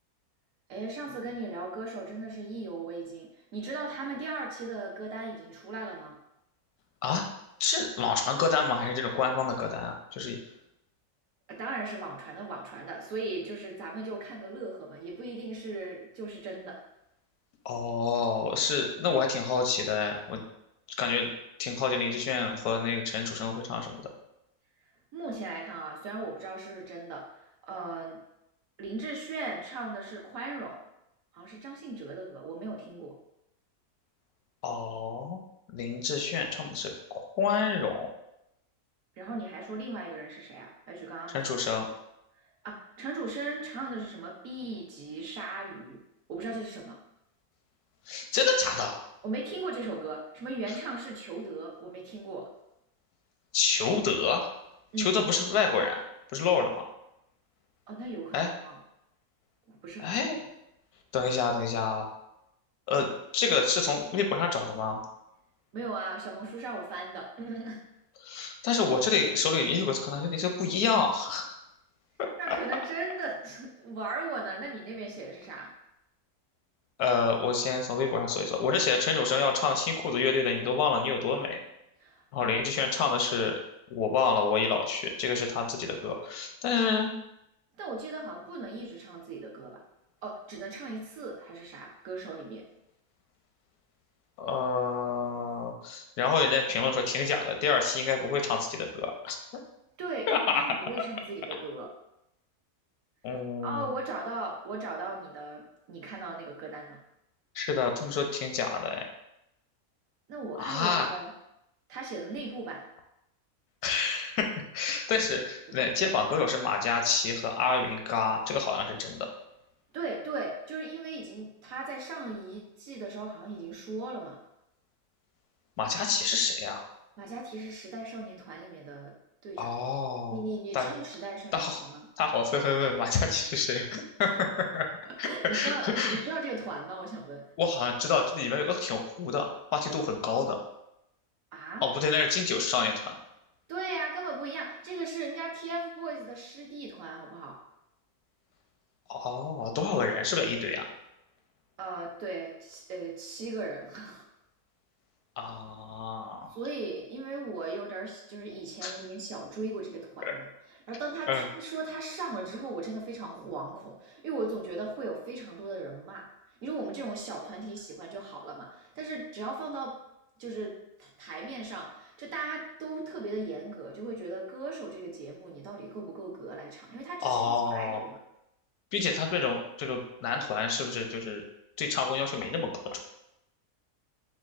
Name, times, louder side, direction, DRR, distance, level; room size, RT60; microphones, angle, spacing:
voice 1, 0.7-6.2 11.5-16.8 25.1-28.2 28.8-30.8 31.3-33.1 39.2-41.5 42.6-46.0 46.3-47.0 49.2-52.5 54.9-55.2 57.9-58.8 59.7-60.4 65.7-67.8 72.4-75.7 82.0-82.5 87.8-89.8 90.2-92.7 100.0-101.9 103.3-107.0 110.3-111.3 111.9-112.8 115.7-115.8 119.9-124.4 127.2-129.1 129.4-129.7 130.3-132.1 134.3-134.4 135.0-137.4 141.5-141.8 143.7-147.6 151.8-154.3 156.5-166.3 166.6-169.9 170.4-178.2, right 3 dB, 70° right, 0 dB, 1.1 m, -38 dB
voice 2, 7.6-10.4 17.6-20.4 21.0-21.3 21.6-24.0 34.6-35.4 35.7-38.1 41.3-41.9 48.1-49.0 53.5-54.5 55.0-56.0 56.3-56.9 58.3-58.5 60.0-60.4 61.1-62.1 62.9-63.1 63.3-65.0 68.2-71.6 72.2-72.6 77.0-81.6 82.3-83.6 83.9-87.1 94.4-99.4 100.3-100.6 103.2-103.8 107.5-109.0 110.6-111.1 113.8-119.3 125.8-126.8 129.6-130.4 130.7-130.9 131.5-131.8 132.2-134.9 135.2-136.2 137.6-139.5 139.7-140.6 141.8-143.2 149.1-150.9 155.4-156.4 158.8-158.9 160.2-160.3 161.3-161.4 177.2-178.0 178.9-181.4 181.8-183.0, left 5 dB, 85° left, 4 dB, 1.1 m, -28 dB
6.1 x 2.2 x 2.4 m, 0.83 s
omnidirectional pair, 1.6 m